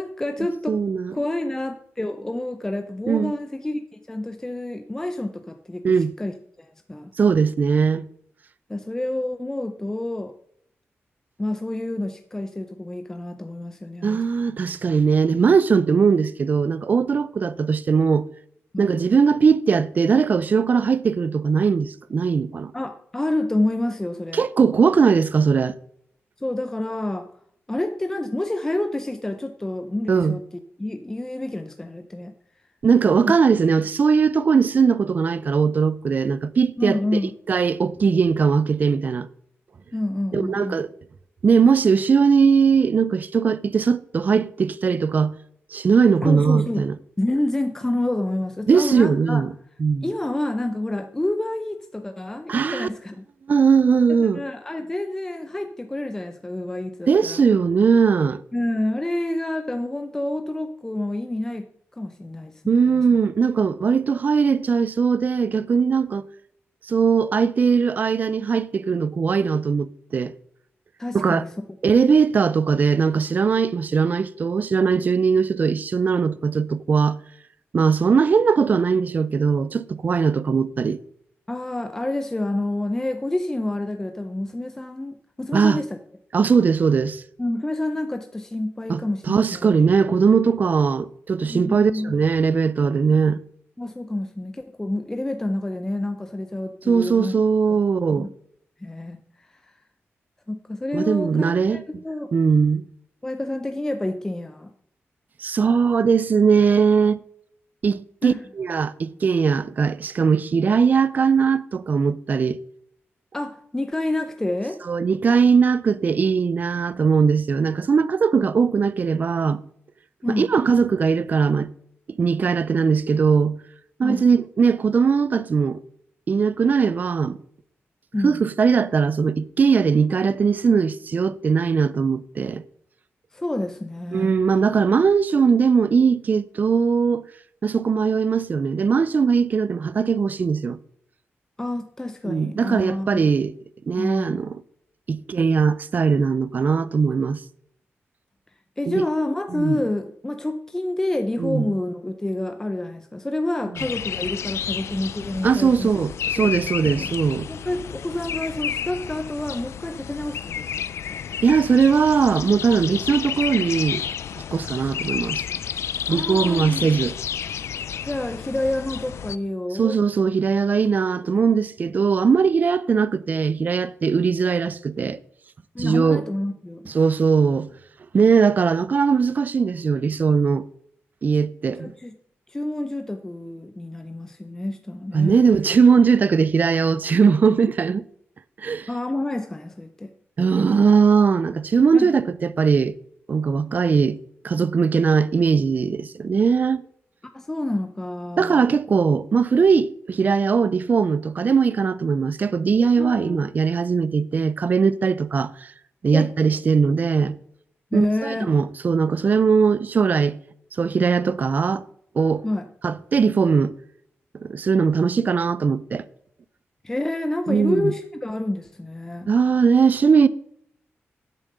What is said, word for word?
なんかちょっとそうな怖いなって思うから、やっぱ防うん。犯セキュリティちゃんとしてるマンションとかって結構しっうん。かりしてるじゃないですか。そうですね。だ、それを思うと、まあ、そういうのしっかりしてるとこもいいかなと思いますよね、あああ、確かにね。で、マンションって思うんですけど、なんかオートロックだったとしても、なんか自はい。分がピッてやって誰か後ろから入ってくるとかないんですか？ないのかな？あ、あると思いますよ、それ。結構怖くないですか、それ。そう、だから、あれってなんです、もし入ろうとしてきたらちょっと無理うん。ですよって言言言うべきなんですかね、あれってね。なんかわかんないですよね。私そういうところに住んだことがないから、オートロックで、なんかピッてうやってんうん。一回大きい玄関を開けてみたいな。うんうんでもなんか、うんうん。ね、もし後ろになんか人がいてさっと入ってきたりとかしないのかそうそうそう。なみたいな。全然可能だと思います。多分ですよね。なんか、うん。今はなんかほら、ウーバーイーツとかがいるじゃないあですか。あ、うんだかうんうんうん。ら、あれ全然入ってこれるじゃないですか、ウーバーイーツだったら。ですよね。うん、あれが、だからもう本当、オートロックも意味ないかもしれないですうね。そう。ん、なんか割と入れちゃいそうで、逆になんかそう空いている間に入ってくるの怖いなと思って。なん確かにかそう。エレベーターとかでなんか知らない、まあ、知らない人、知らない住人の人と一緒になるのとかちょっと怖まあそんな変なことはないんでしょうけど、ちょっと怖いなとか思ったり。ああ、あれですよ、あのね、ご自身はあれだけど、多分娘さん、娘さんであ、したっけ？あ、そうです、そうです。うん、娘さんなんかちょっと心配かあ、もしれないですね。確かにね、子供とかちょっとう心配ですよん、ね、エレベーターでね。まあ、そうかもしれない。結構エレベーターの中でね、なんかされちゃうってそうそういう話を聞きますそね。そっか、それう。まあでもを考慣れえると、うん。ワイカさん的にはやっぱ一軒家。そうですね。一軒家、一軒家が、しかも平屋かなとか思ったり、あ、にかいなくて。そう、にかいなくていいなと思うんですよ。なんかそんな家族が多くなければ、まあ、今はうん。家族がいるから、まあ、にかい建てなんですけど、まあ、別にね、子供たちもいなくなれば、夫婦うん。ふたりだったらその一軒家でにかい建てに住む必要ってないなと思って。そうですね。うん、まあだからマンションでもいいけど、まあ、そこ迷いますよね。で、マンションがいいけど、でも畑が欲しいんですよ。あ、確かうん、に。だからやっぱああ、りね、あの、一軒家スタイルなのかなと思います。え、じゃで、あ、まうん、ず、まあ、直近でリフォーうん。ムの予定があるじゃないですか。それは家族がいるから家族向けにあ、したいと思って。そうそう、そうです、そうです、そう。もう一回お子さんがそう巣立った後は、もう一回建て直すってことですか？いや、それはもう多分別のところに引っ越すかなと思います。あリフォームはせあー、ず。じゃあ、平屋のどっか家を。そうそうそう、平屋がいいなと思うんですけど、あんまり平屋ってなくて、平屋って売りづらいらしくて、うん、あんまないと事情、思いますよ。そうそう。ねえ、だからなかなか難しいんですよ、理想の家っじゃあ、て。ち注文住宅になりますよね、したらあね、でね。も注文住宅で平屋を注文みたいな。あ、あんまないですかね、それって。ああ、なんか注文住宅ってやっぱり、なんか若い家族向けなイメージですよね。あ、そうなのだからか。結構、まあ、古い平屋をリフォームとかでもいいかなと思います。結構 ディーアイワイ 今やり始めていて、壁塗ったりとかでやったりしてるので、えうん、そういうのえ、も、そう、なんかそれも将来、そう、平屋とかをはい。買ってリフォームするのも楽しいかなと思って。へえ、なんかいろいろうん。趣味があるんですね。ああね、趣味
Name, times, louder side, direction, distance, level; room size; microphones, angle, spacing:
voice 1, 0.0-0.7 1.1-3.8 4.1-5.8 6.2-7.1 8.7-10.3 11.4-14.2 18.7-19.0 22.7-24.4 26.4-27.3 27.7-30.4 30.8-32.3 36.8-37.3 39.9-40.8 46.2-46.9 47.2-49.4 50.0-53.2 54.1-57.4 58.5-61.7 61.9-62.6 71.0-71.5 81.5-85.9 87.4-89.7 91.4-92.2 93.8-97.3 98.2-98.3 98.8-99.7 100.5-102.3 103.2-104.7 108.2-108.4 113.3-114.8 120.2-120.5 124.0-124.3 128.1-128.4 133.3-134.3 141.6-143.3 144.0-144.5 148.8-155.9 156.4-156.6 157.0-157.1 157.5-161.2 166.1-166.9 168.0-170.0 175.7-176.8 181.8-182.1 182.5-185.4 188.9-190.1 191.9-192.1 197.3-198.6 203.0-203.4 206.1-206.3 207.9-208.5 212.4-212.7 216.8-219.3, left 1 dB, 10° left, 0.5 m, -28 dB
voice 2, 0.7-1.1 3.1-3.3 5.8-6.1 7.2-8.0 14.0-18.3 18.8-22.7 24.3-25.8 30.1-30.4 32.8-37.2 37.5-39.3 40.3-40.9 41.4-45.3 45.7-46.9 48.7-49.5 49.8-50.1 52.5-52.9 53.5-54.4 57.1-58.4 62.7-66.2 66.8-70.3 71.1-71.4 71.8-77.2 77.7-81.0 85.5-85.8 86.3-87.2 88.9-93.4 96.9-98.3 100.9-101.8 102.3-102.8 105.4-107.2 107.8-112.6 114.8-119.6 120.4-121.7 122.1-123.6 124.0-125.8 126.3-127.4 128.2-132.6 134.1-137.3 137.6-140.8 142.2-143.5 143.9-144.5 145.1-147.4 148.9-149.0 149.5-149.8 151.4-151.7 155.4-157.5 161.4-164.0 164.5-165.4 166.1-167.1 169.8-175.2 175.8-176.2 176.9-177.7 178.1-180.7 181.2-181.9 185.1-188.0 188.6-188.9 190.4-193.0 193.3-194.2 194.4-196.8 198.4-205.7 206.0-207.4 207.9-210.4 210.7-211.8 212.2-212.5 212.8-213.7 214.3-216.0 217.5-217.9 219.3-220.3, right 5 dB, 40° right, 0.4 m, -20 dB
sound 1, 153.8-169.4, left 8 dB, 85° left, 0.4 m, -31 dB
8.3 x 7.2 x 6.7 m
wide cardioid pair, 160°, 4 cm